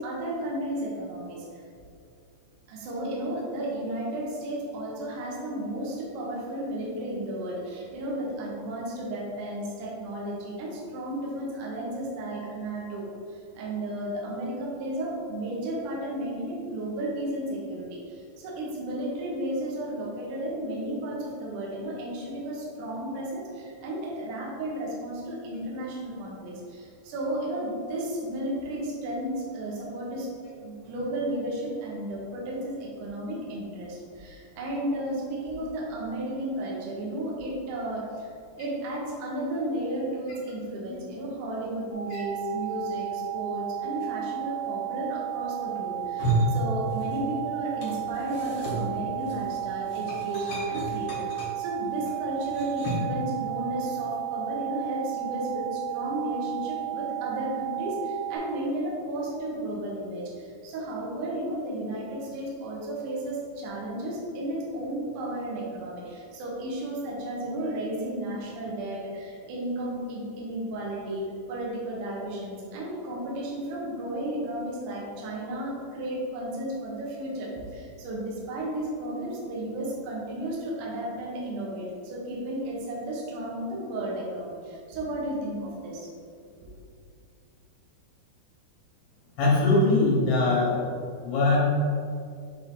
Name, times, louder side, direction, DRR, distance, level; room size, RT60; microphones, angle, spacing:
voice 1, 0.0-1.6 2.7-30.3 30.6-86.1 86.6-86.7, right 1 dB, 65° right, -4 dB, 2.3 m, -33 dB
sound 1, 41.9-58.4, right 14 dB, 50° right, 1.7 m, -33 dB
sound 2, 46.0-47.4 47.6-53.2, right 2 dB, 55° left, 1.7 m, -32 dB
voice 2, 89.4-90.9 91.2-91.6, left 2 dB, 80° left, -6 dB, 3.3 m, -22 dB
8.0 x 3.5 x 3.7 m, 2.3 s
omnidirectional pair, 4.6 m